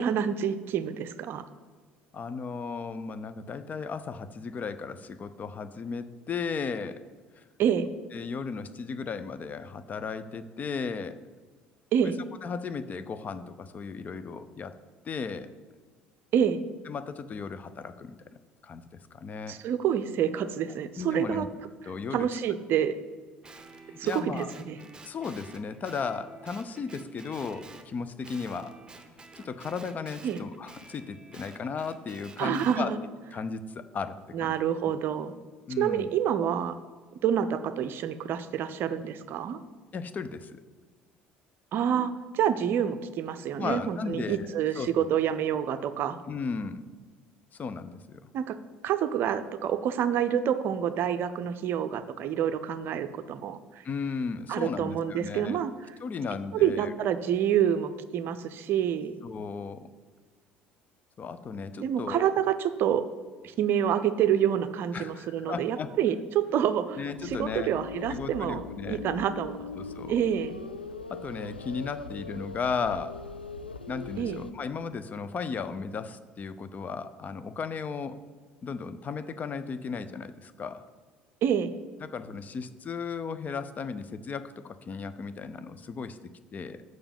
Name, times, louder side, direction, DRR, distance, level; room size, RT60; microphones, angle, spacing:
voice 1, 0.0-1.4 7.6-7.9 11.9-12.2 16.3-16.6 19.5-21.5 22.1-23.0 24.0-24.8 30.2-30.4 32.4-33.0 34.3-35.3 35.8-36.8 37.2-39.6 41.7-46.2 48.3-48.6 48.8-53.6 54.5-55.7 56.5-59.2 61.8-63.0 63.4-69.7 70.1-70.5 74.2-74.4 81.4-81.7, right 9 dB, 45° right, 12 dB, 0.6 m, -27 dB
voice 2, 2.1-7.0 7.4-7.5 8.1-11.2 12.0-12.1 12.4-14.8 15.0-15.5 16.8-18.2 18.6-18.8 19.1-19.6 20.9-21.5 21.8-22.3 23.9-24.5 25.0-28.7 29.4-33.0 33.3-34.5 34.9-35.0 35.7-36.1 39.9-40.6 43.6-44.9 46.3-46.9 47.5-48.3 53.8-55.6 56.0-56.9 59.2-59.9 61.2-62.4 64.9-65.9 67.0-67.7 68.1-69.0 69.7-70.2 71.1-73.2 73.9-78.2 78.6-80.8 82.0-86.8, left 5 dB, 30° left, 12 dB, 0.6 m, -35 dB
Guitar, 23.4-27.9 28.2-32.8, right 3 dB, 15° right, 1.0 m, -50 dB
sound 1, 66.9-74.5, left 4 dB, 85° left, 0.4 m, -41 dB
6.9 x 6.3 x 7.2 m, 1.5 s
figure-of-eight pair, 60°, 5 cm